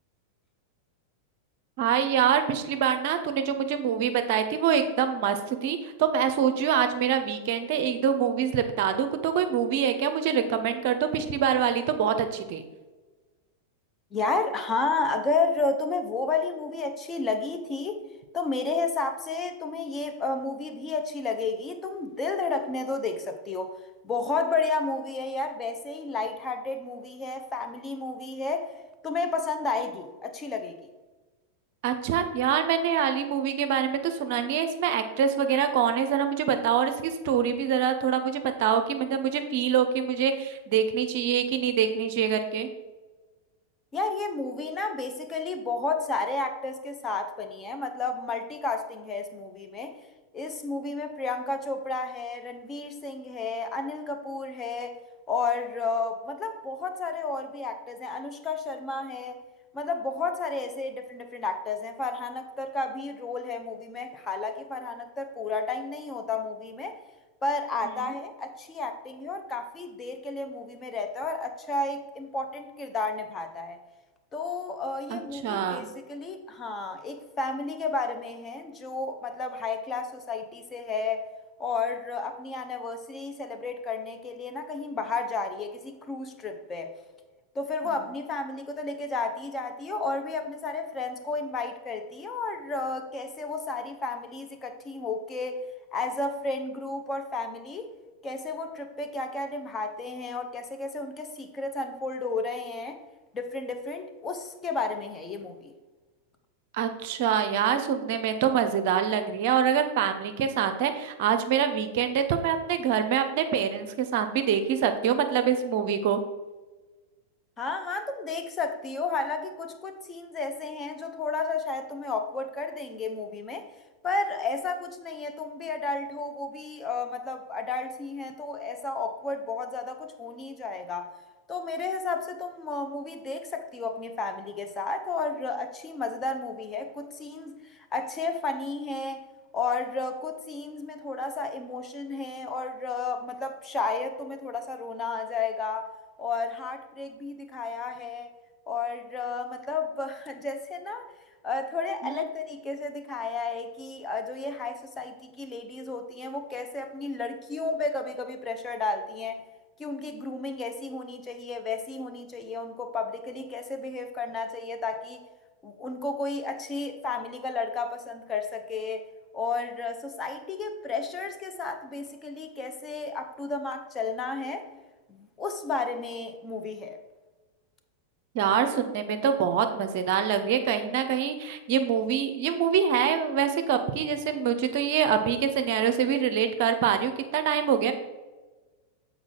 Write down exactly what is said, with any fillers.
हाँ यार, पिछली बार ना तूने जो मुझे मूवी बताई थी वो एकदम मस्त थी। तो मैं सोच रही हूँ आज मेरा वीकेंड है, एक दो मूवीज निपटा दूँ। तो कोई मूवी है क्या, मुझे रिकमेंड कर दो। पिछली बार वाली तो बहुत अच्छी थी। यार हाँ, अगर तुम्हें वो वाली मूवी अच्छी लगी थी तो मेरे हिसाब से तुम्हें ये मूवी भी अच्छी लगेगी। तुम दिल धड़कने दो देख सकती हो। बहुत बढ़िया मूवी है यार, वैसे ही लाइट हार्टेड मूवी है, फैमिली मूवी है। तुम्हें पसंद आएगी, अच्छी लगेगी। अच्छा यार, मैंने हाली मूवी के बारे में तो सुना नहीं है। इसमें एक्ट्रेस वगैरह कौन है, जरा मुझे बताओ। और इसकी स्टोरी भी जरा थोड़ा मुझे बताओ कि मतलब मुझे फील हो कि मुझे देखनी चाहिए कि नहीं देखनी चाहिए करके। यार ये मूवी ना बेसिकली बहुत सारे एक्टर्स के साथ बनी है, मतलब मल्टी कास्टिंग है इस मूवी में। इस मूवी में प्रियंका चोपड़ा है, रणवीर सिंह है, अनिल कपूर है, और अ, मतलब बहुत सारे और भी एक्टर्स हैं, अनुष्का शर्मा है। मतलब बहुत सारे ऐसे डिफरेंट डिफरेंट एक्टर्स हैं। फरहान अख्तर का भी रोल है मूवी में, हालांकि फरहान अख्तर पूरा टाइम नहीं होता मूवी में, पर आता हम्म। है। अच्छी एक्टिंग है और काफी देर के लिए मूवी में रहता है और अच्छा एक इम्पोर्टेंट किरदार निभाता है। तो अ, ये अच्छा। मूवी बेसिकली हाँ एक फैमिली के बारे में है जो मतलब हाई क्लास सोसाइटी से है और अपनी एनिवर्सरी सेलिब्रेट करने के लिए ना कहीं बाहर जा रही है किसी क्रूज ट्रिप पे। तो फिर वो हम्म। अपनी फैमिली को तो लेके जाती ही जाती है और भी अपने सारे फ्रेंड्स को इनवाइट करती है, और अ, कैसे वो सारी फैमिलीज इकट्ठी होके एज अ फ्रेंड ग्रुप और फैमिली कैसे वो ट्रिप पे क्या क्या निभाते हैं और कैसे कैसे उनके सीक्रेट्स अनफोल्ड हो रहे हैं डिफरेंट डिफरेंट, उसके बारे में है ये मूवी। अच्छा यार, सुनने में तो मजेदार लग रही है। और अगर फैमिली के साथ है, आज मेरा वीकेंड है, तो मैं अपने घर में अपने पेरेंट्स के साथ भी देख ही सकती हूँ मतलब इस मूवी को। हाँ हाँ, तुम देख सकती हो। हालांकि कुछ कुछ सीन्स ऐसे हैं जो थोड़ा सा शायद तुम्हें ऑकवर्ड कर देंगे मूवी में, पर ऐसा कुछ नहीं है। तुम भी अडल्ट हो, वो भी अ, मतलब अडल्ट ही हैं, तो ऐसा ऑकवर्ड बहुत ज़्यादा कुछ हो नहीं जाएगा। तो मेरे हिसाब से तुम मूवी देख सकती हो अपनी फैमिली के साथ, और अच्छी मज़ेदार मूवी है। कुछ सीन्स अच्छे फनी हैं और कुछ सीन्स में थोड़ा सा इमोशन है, और अ, मतलब शायद तुम्हें थोड़ा सा रोना आ जाएगा और हार्ट ब्रेक भी दिखाया है। और अ, मतलब जैसे ना अ, थोड़े अलग तरीके से दिखाया है कि अ, जो ये हाई सोसाइटी की लेडीज होती हैं वो कैसे अपनी लड़कियों पे कभी कभी प्रेशर डालती हैं कि उनकी ग्रूमिंग ऐसी होनी चाहिए, वैसी होनी चाहिए, उनको पब्लिकली कैसे बिहेव करना चाहिए ताकि उनको कोई अच्छी फैमिली का लड़का पसंद कर सके। और सोसाइटी के प्रेशर्स के साथ बेसिकली कैसे अप टू द मार्क चलना है, उस बारे में मूवी है। यार सुनने में तो बहुत मजेदार लग रही है कहीं ना कहीं। ये मूवी ये मूवी है वैसे कब की, जैसे मुझे तो ये अभी के सिनेरियो से भी रिलेट कर पा रही हूँ। कितना टाइम हो गया?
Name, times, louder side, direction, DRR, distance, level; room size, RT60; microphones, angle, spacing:
voice 1, 1.8-12.6 31.8-42.7 75.1-75.9 106.8-116.2 152.0-152.2 178.3-187.9, right 8 dB, 50° right, 9 dB, 0.6 m, -25 dB
voice 2, 14.1-18.0 18.3-28.7 29.0-30.8 43.9-49.9 50.3-55.0 55.3-59.4 59.7-67.0 67.4-73.8 74.3-81.2 81.6-86.9 87.5-95.6 95.9-97.9 98.2-103.0 103.3-105.7 117.6-123.7 124.0-131.1 131.5-139.2 139.5-145.9 146.2-148.3 148.7-151.1 151.4-159.4 159.8-165.2 165.6-169.0 169.3-174.7 175.1-177.0, left 3 dB, 20° left, 5 dB, 0.7 m, -32 dB
7.1 x 4.5 x 3.8 m, 1.2 s
figure-of-eight pair, 90°, 0 cm